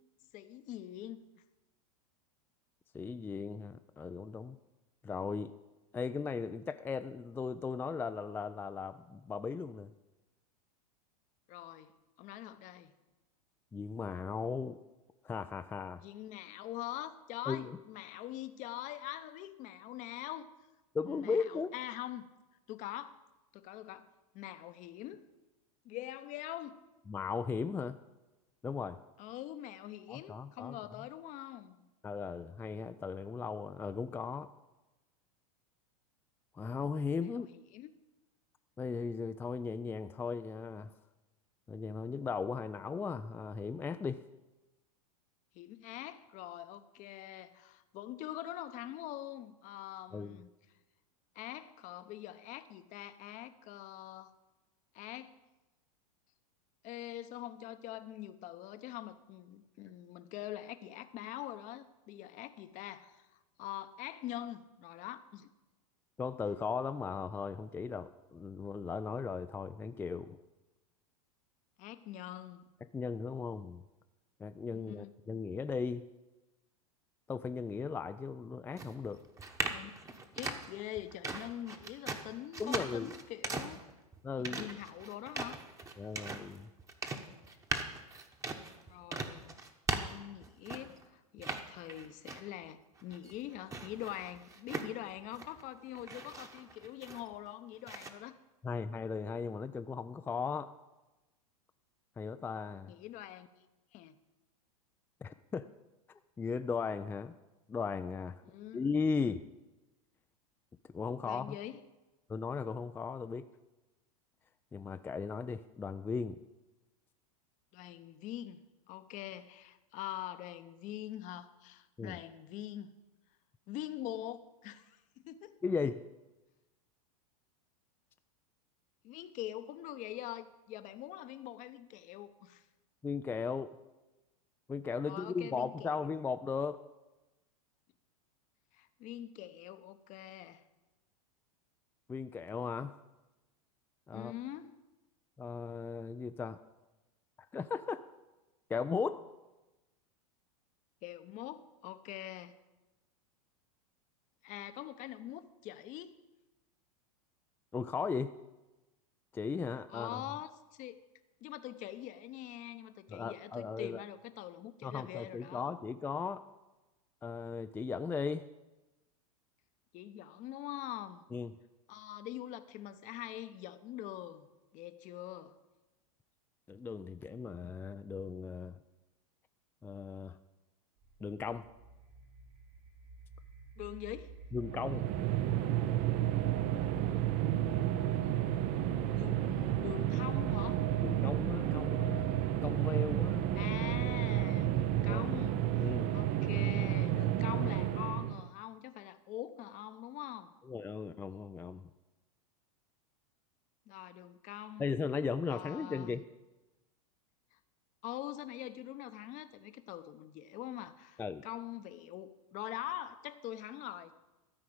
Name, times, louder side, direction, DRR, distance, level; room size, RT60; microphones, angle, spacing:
voice 1, 0.3-1.4 11.5-11.9 12.2-12.9 16.0-20.5 21.0-22.3 22.7-23.2 23.5-24.1 24.3-25.2 25.8-26.8 29.2-31.9 37.2-37.9 45.5-50.5 51.3-54.3 54.9-55.3 56.8-63.3 63.6-65.5 71.8-72.6 74.9-75.1 79.7-79.9 80.3-83.8 84.4-85.6 88.9-98.4 102.9-103.7 103.9-104.2 108.4-108.9 111.3-111.8 117.7-118.6 118.9-122.9 123.7-125.6 129.0-132.6 135.0-135.9 138.7-140.6 144.1-144.8 151.0-152.5 154.4-156.1 159.9-161.0 161.4-165.7 169.9-171.2 171.9-174.5 174.7-175.5 183.8-184.3 188.2-188.4 188.9-190.8 193.5-195.9 196.1-200.5 203.9-204.9 205.5-206.2 208.0-214.1, left 13 dB, 40° left, 11 dB, 0.8 m, -44 dB
voice 2, 2.9-4.6 5.0-5.5 5.9-9.9 13.7-14.8 15.2-16.0 17.5-17.7 20.9-21.7 27.1-28.0 28.6-29.0 30.1-30.8 32.0-34.5 36.5-37.5 38.8-40.9 41.7-44.2 50.1-50.4 66.2-70.4 72.9-73.8 74.4-76.1 77.3-79.2 82.6-83.1 84.2-84.7 86.0-86.7 98.6-100.7 102.2-102.9 105.2-105.7 106.4-107.3 107.7-108.4 108.7-109.4 110.9-111.5 112.3-113.5 114.7-116.4 122.0-122.2 125.6-126.0 133.0-133.7 134.7-136.8 142.1-142.9 144.1-144.3 145.4-146.6 147.5-148.0 148.7-149.2 157.7-158.4 159.3-160.2 163.1-164.0 164.8-166.4 167.2-168.4 171.3-171.5 176.7-178.8 179.8-180.4 181.2-181.6 184.5-185.0 191.0-192.3 192.6-193.5 195.1-195.3 195.8-196.1 200.7-201.9 204.8-206.2 211.2-211.4, left 5 dB, 10° left, 10 dB, 0.3 m, -37 dB
sound 1, 78.7-91.0 91.4-92.6 93.0-95.6 96.0-97.5 97.9-98.1, right 3 dB, 15° right, 1.1 m, -40 dB
sound 2, 181.0-195.9, right 2 dB, 70° right, 2.7 m, -48 dB
sound 3, 184.6-198.5, right 12 dB, 45° right, 0.6 m, -31 dB
13.0 x 4.8 x 8.5 m, 1.1 s
hypercardioid pair, 105°, 19 cm